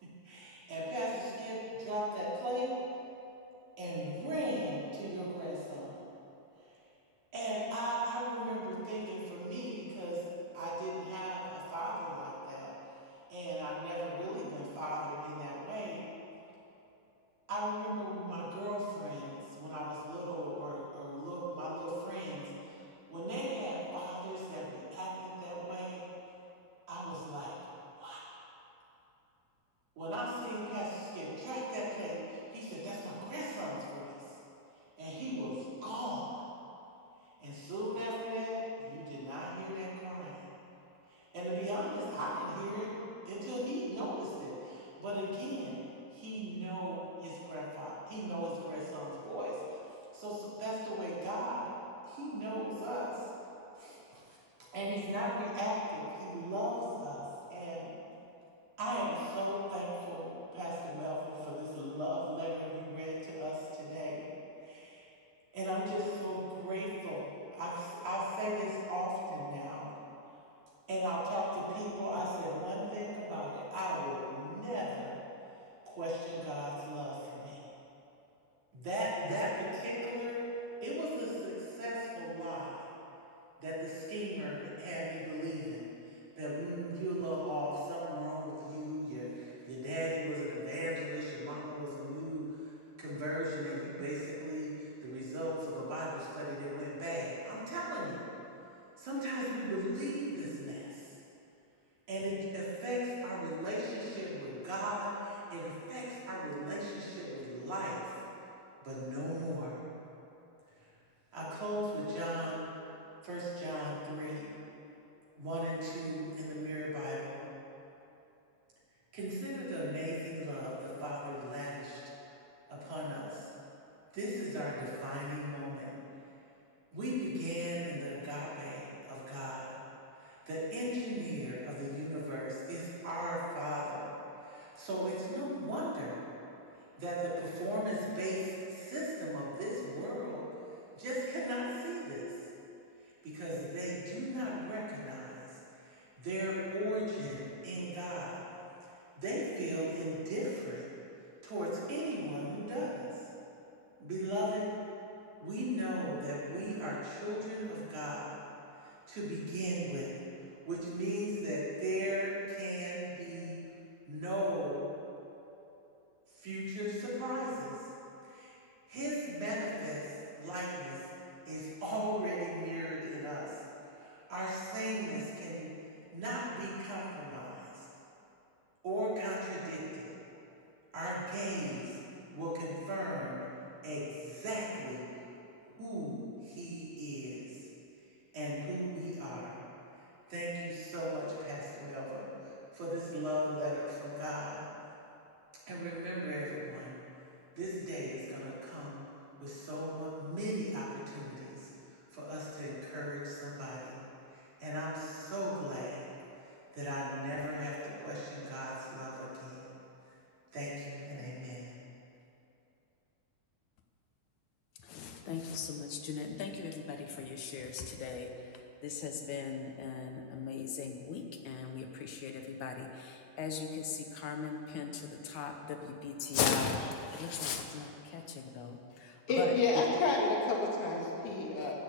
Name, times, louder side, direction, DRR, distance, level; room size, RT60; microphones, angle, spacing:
voice 1, 0.0-2.7 3.8-6.1 6.6-6.8 7.3-10.2 10.5-16.0 17.5-26.1 26.9-27.6 28.0-28.2 30.0-34.4 35.0-36.4 37.4-40.5 41.1-42.9 43.3-45.8 46.1-49.8 50.1-51.7 52.0-53.3 53.8-57.9 58.8-64.3 64.6-65.1 65.5-69.9 70.9-75.2 75.9-77.6 78.7-80.5 80.8-82.9 83.6-98.2 99.0-101.2 102.1-108.1 108.8-109.8 110.8-110.9 111.3-112.7 113.2-114.5 115.4-117.5 119.1-122.0 122.7-123.5 124.1-126.0 126.9-129.8 130.2-134.1 134.4-136.2 137.0-142.4 143.0-148.4 148.9-150.9 151.4-153.3 154.0-154.7 155.4-158.4 158.8-160.1 160.7-163.6 164.1-164.8 166.3-167.9 168.2-168.6 168.9-171.1 171.5-175.7 176.1-177.9 178.8-180.1 180.9-182.0 182.3-183.5 183.8-185.0 185.7-187.7 188.3-189.6 190.0-194.7 195.7-197.0 197.5-199.0 199.4-204.0 204.3-206.1 206.4-209.7 210.5-211.8, equal, 80° right, -7 dB, 4.6 m, -38 dB
voice 2, 214.8-229.8, left 6 dB, 85° left, 5 dB, 2.4 m, -38 dB
voice 3, 229.3-231.7, left 3 dB, 55° left, -2 dB, 2.5 m, -30 dB
14.0 x 6.7 x 8.3 m, 2.9 s
omnidirectional pair, 3.4 m